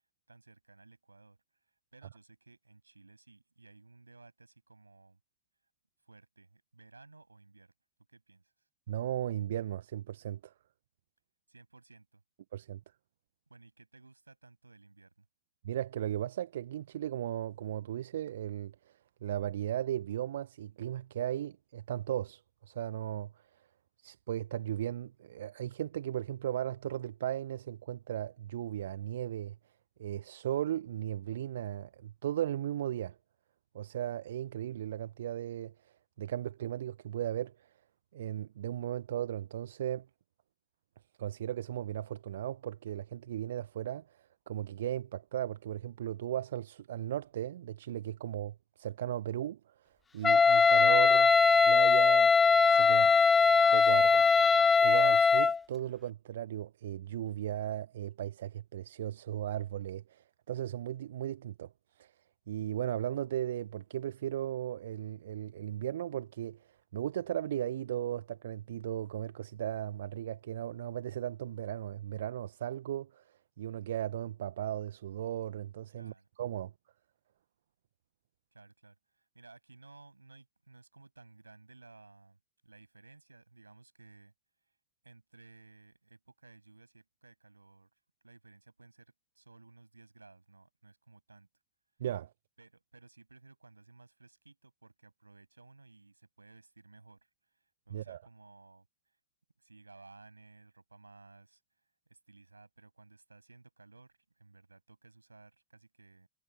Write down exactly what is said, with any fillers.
tan cercana al Ecuador. Pero yo sé que en Chile sí, y hay un debate así como fuerte, verano o invierno. ¿Tú qué piensas? No, invierno, cien por ciento. cien por ciento. cien por ciento. Bueno, ¿y qué te gusta tanto del invierno? Mira, es que lo que pasa es que aquí en Chile, como, como tú dices, el- la variedad de biomas y climas que hay están todos. O sea, no s- puede estar lloviendo. eh, Hay gente que, por ejemplo, va a las Torres del Paine, se encuentra lluvia, nieve, eh, sol, nieblina, todo en el mismo día. O sea, es increíble la cantidad de, de cambios climáticos que puede haber en- de un momento a otro. Entonces, considero que somos bien afortunados porque la gente que viene de afuera como que queda impactada, porque por ejemplo tú vas al, su- al norte de Chile, que es como cercano a Perú, y un calor, playa, sequedad, poco árbol. Tú vas al sur, todo lo contrario, eh, lluvia, eh, paisajes preciosos, árboles, entonces son muy, di- muy distintos. Y bueno, hablándote de por qué prefiero el, el- el invierno, porque me gusta estar abrigadito, estar calentito, comer cositas más ricas que no, no me apetece tanto en verano. En verano salgo y uno queda todo empapado de sudor, entonces es más Claro, incómodo. claro, claro. Mira, aquí no, no, hay- no es como tan grande la, la diferencia. Digamos que entre época de lluvias y época de calor, la diferencia pueden ser solo unos diez grados, no, no es como tanto. Ya, Pero, pero sí prefiero cuando hace más fresquito porque aprovecha uno y se puede vestir mejor. Puede usar ya. como, sí, gabanes, ropa más estilizada, pero cuando está haciendo calor, en verdad toca es usar casi que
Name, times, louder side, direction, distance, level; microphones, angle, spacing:
voice 1, 0.3-1.4 1.9-5.2 6.0-7.7 8.1-8.5 11.5-12.2 13.5-15.3 76.0-76.3 78.5-84.3 85.0-87.9 88.2-91.5 92.6-97.2 97.9-98.9 99.6-101.6 102.1-106.3, right 3 dB, 80° right, 7.9 m, -57 dB
voice 2, 8.9-10.5 12.5-12.8 15.6-23.6 24.0-29.6 30.0-33.2 33.7-37.7 38.1-40.1 41.2-51.3 51.6-52.4 52.7-53.2 53.7-54.5 54.8-62.1 62.5-76.7 92.0-92.3 97.9-98.2, right 11 dB, 60° right, 1.5 m, -36 dB
Wind instrument woodwind instrument, 50.2-55.6, left 5 dB, 15° left, 0.5 m, -22 dB
figure-of-eight pair, 90°, 0 cm